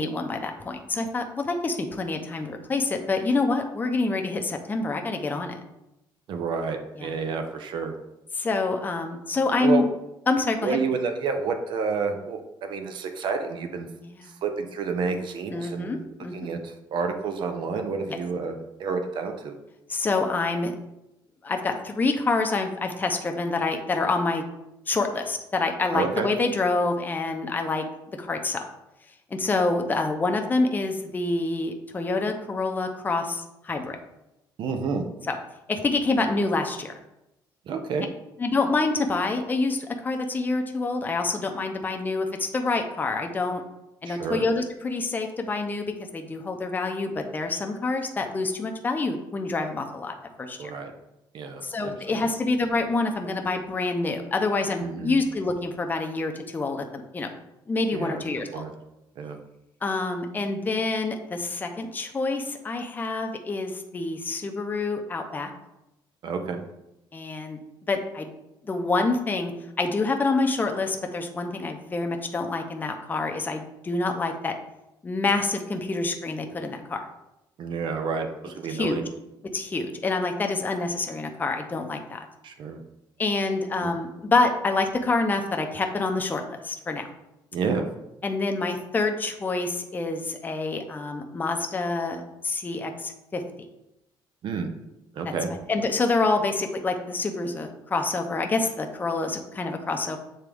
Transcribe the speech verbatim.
one by that point. So I thought, well, that gives me plenty of time to replace it. But you know what? We're getting ready to hit September. I got to get on it. Right. Yeah. Yeah, yeah, for sure. So, um, so I'm, Well, I'm sorry, go what are ahead. you in the yeah, what, uh well, I mean, this is exciting. You've been Yeah. flipping through the magazines and Mm-hmm. looking Mm-hmm. at articles online. What have Yes. you, uh, narrowed it down to? So I'm, I've got three cars I've, I've test driven that I, that are on my short list that I, I like the way Okay. they drove and I like the car itself. And so uh, one of them is the Toyota Corolla Cross Hybrid. Mhm. So I think it came out new last year. And Okay. I don't mind to buy a used a car that's a year or two old. I also don't mind to buy new if it's the right car. I don't I know Sure. Toyotas are pretty safe to buy new because they do hold their value, but there are some cars that lose too much value when you drive them off the lot that first year. Right. Yeah, So it has to absolutely. be the right one if I'm gonna buy brand new. Otherwise, I'm Mhm. usually looking for about a year to two old at the you know, maybe one or Yeah, two years old. okay. Yeah. Um, and then the second choice I have is the Subaru Outback. Okay. And but I the one thing I do have it on my short list, but there's one thing I very much don't like in that car is I do not like that massive computer screen they put in that car. Yeah, right. It's gonna be Huge. annoying. It's huge. And I'm like, that is unnecessary in a car. I don't like that. Sure. And Mm. um, but I like the car enough that I kept it on the short list for now. Yeah. And then my third choice is a um, Mazda C X fifty. Mm. That's my Okay. and th so they're all basically like the Subaru's a crossover. I guess the Corolla is a kind of a crossover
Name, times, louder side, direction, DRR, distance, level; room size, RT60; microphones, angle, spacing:
voice 1, 0.0-5.6 7.0-7.1 8.4-9.9 10.3-10.8 14.0-14.2 15.5-16.5 19.9-20.7 21.4-24.4 24.9-27.9 28.2-28.6 29.3-34.0 35.2-35.4 35.7-37.0 38.4-43.6 44.0-50.7 51.6-57.3 57.7-58.6 59.8-65.5 67.1-67.6 67.9-68.3 68.6-69.5 69.8-74.5 75.0-77.0 78.7-79.0 79.5-82.2 83.2-87.0 88.2-93.4 95.2-95.3 95.7-100.2, left 3 dB, 20° left, 4 dB, 0.6 m, -27 dB
voice 2, 6.3-7.9 9.6-9.8 10.6-13.9 14.2-16.0 16.3-19.5 25.9-26.3 34.6-35.0 37.7-38.1 44.0-44.4 50.6-50.9 51.3-52.3 54.8-55.2 57.9-58.2 58.5-58.7 59.2-59.4 66.2-66.6 77.6-79.1 82.4-82.8 83.8-84.0 87.5-87.9 94.4-94.7 95.1-95.5, right 5 dB, 65° right, 6 dB, 0.7 m, -29 dB
7.6 x 3.6 x 3.5 m, 0.91 s
cardioid pair, 145°, 9 cm